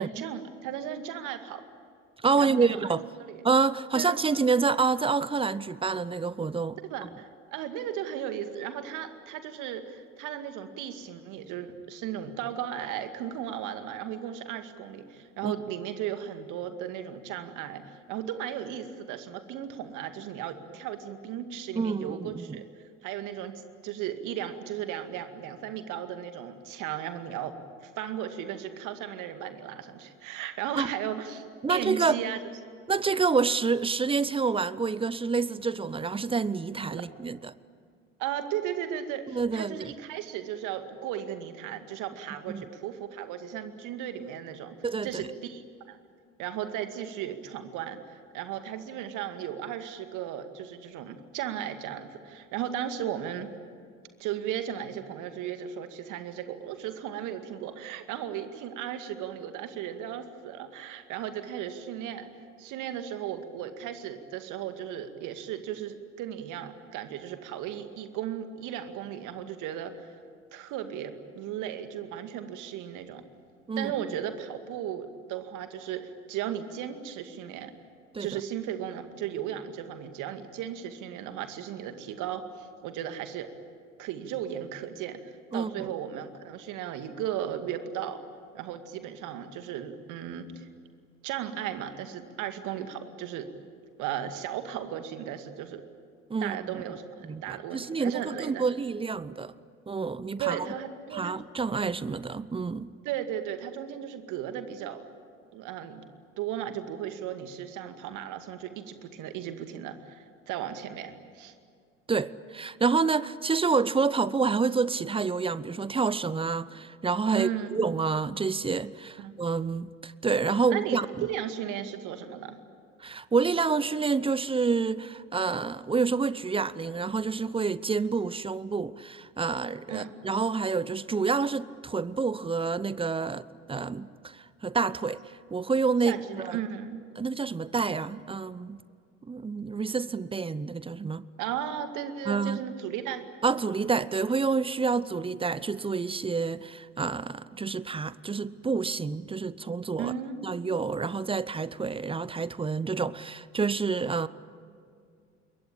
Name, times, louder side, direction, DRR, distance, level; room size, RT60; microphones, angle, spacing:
voice 1, 0.0-1.6 2.4-2.8 3.3-3.4 3.9-4.2 6.9-22.6 23.0-27.5 27.8-31.4 31.7-32.4 36.9-37.0 38.2-44.8 45.0-46.0 46.4-53.5 54.2-62.3 62.6-70.1 70.5-73.2 73.8-77.7 78.2-83.5 84.0-88.2 88.5-90.7 91.2-93.5 94.0-95.8 96.4-98.7 100.4-101.3 103.0-105.0 105.5-106.1 106.4-111.5 117.3-117.8 119.2-119.4 120.7-122.6 129.9-130.1 136.1-137.0 141.4-143.2 150.0-150.9, right 10 dB, 55° right, 8 dB, 2.2 m, -36 dB
voice 2, 2.2-3.0 3.4-6.8 15.4-15.6 21.8-22.6 30.8-30.9 31.6-32.2 32.9-37.5 39.3-39.9 42.5-42.6 44.8-45.2 73.7-73.9 78.1-78.3 85.5-85.9 96.3-96.7 97.2-99.5 99.9-100.6 101.1-102.9 112.1-121.3 123.0-136.5 137.2-138.8 139.3-141.2 142.3-142.6 143.4-150.1 150.4-154.3, right 4 dB, 15° right, 18 dB, 0.8 m, -28 dB
27.0 x 22.5 x 8.7 m, 2.2 s
figure-of-eight pair, 60°, 37 cm